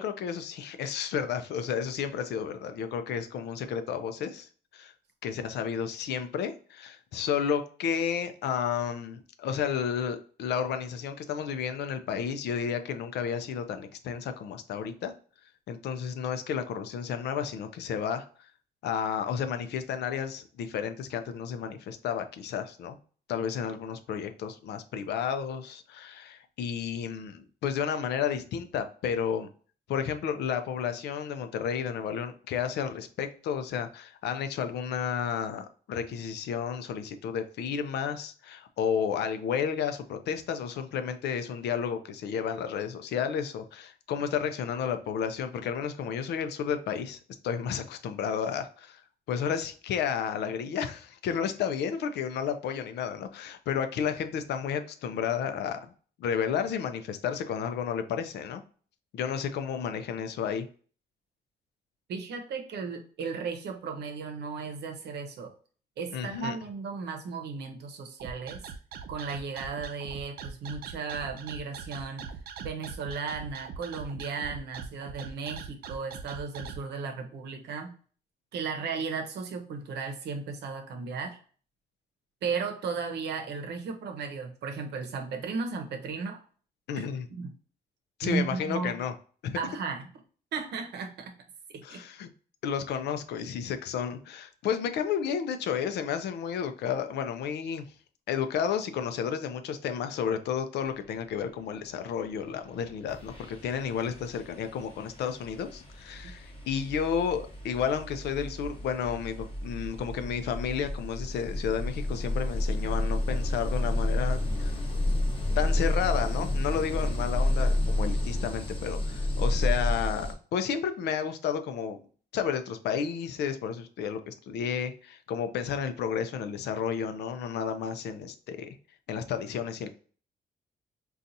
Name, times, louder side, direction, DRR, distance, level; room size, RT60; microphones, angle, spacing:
voice 1, 0.0-4.9 5.2-15.1 15.7-18.3 18.8-23.0 23.3-29.5 29.9-47.2 47.4-49.0 49.3-55.9 56.2-58.6 59.1-60.7 66.1-66.6 86.9-87.3 88.2-89.1 89.4-89.6 91.8-92.3 92.6-97.9 98.3-114.8 115.6-122.0 122.3-128.8 129.1-129.9, left 7 dB, 90° left, 9 dB, 0.4 m, -32 dB
voice 2, 62.1-65.5 66.0-68.6 69.1-72.2 72.6-77.9 78.5-81.4 82.4-86.4 86.9-87.5 88.2-89.0 89.6-90.0 90.5-91.3 91.7-92.0, right 5 dB, 85° right, 5 dB, 0.7 m, -35 dB
sound 1, 68.2-76.8, right 6 dB, 65° right, 0.4 m, -41 dB
sound 2, 102.5-102.7 103.1-120.3, left 1 dB, 30° left, 0.9 m, -30 dB
4.0 x 2.3 x 2.6 m, 0.42 s
cardioid pair, 135°, 17 cm